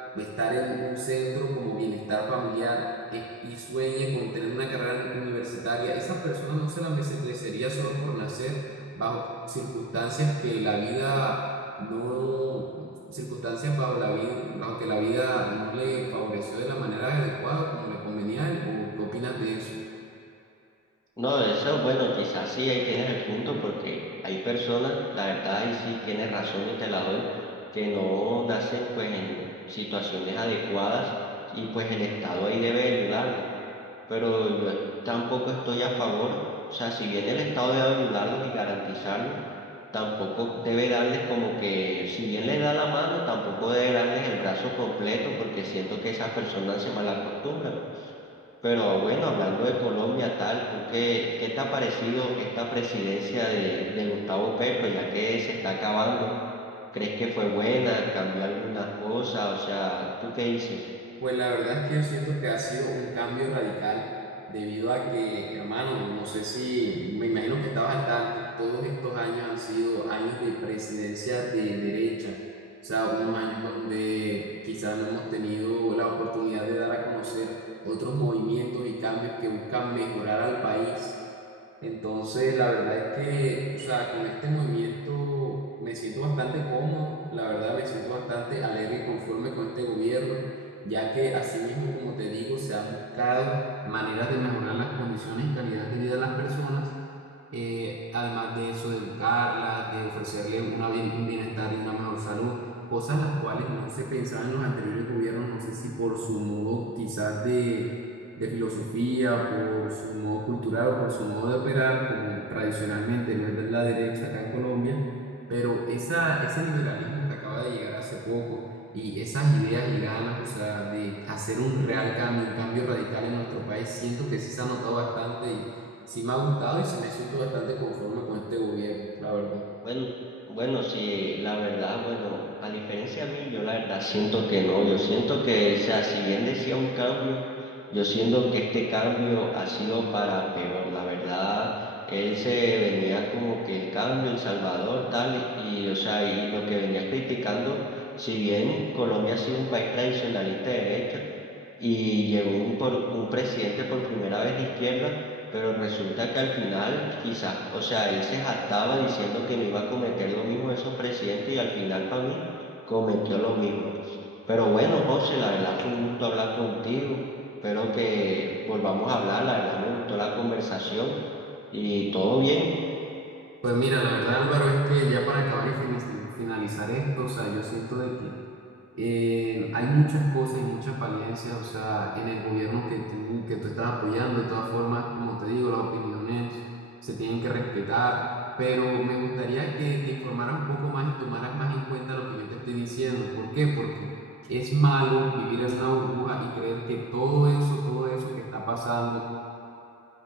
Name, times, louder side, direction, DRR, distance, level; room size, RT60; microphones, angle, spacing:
voice 1, 0.1-2.8 3.1-8.6 9.0-11.4 11.8-19.8 61.2-64.1 64.5-72.4 72.8-77.5 77.8-81.1 81.8-90.5 90.8-96.9 97.5-102.6 102.9-107.9 108.4-115.1 115.5-118.6 118.9-125.7 126.1-129.6 173.6-178.3 178.9-186.6 187.0-188.2 188.6-194.1 194.4-199.2, right 2 dB, 65° right, -3 dB, 0.6 m, -28 dB
voice 2, 21.2-31.1 31.5-33.5 34.1-34.8 35.0-36.4 36.7-39.4 39.9-48.1 48.6-56.3 56.9-60.9 73.2-73.6 129.8-130.1 130.5-151.2 151.8-155.1 155.5-162.4 162.9-164.2 164.5-167.2 167.6-171.2 171.7-172.7, equal, 15° left, -1 dB, 0.8 m, -27 dB
10.5 x 5.8 x 2.9 m, 2.7 s
head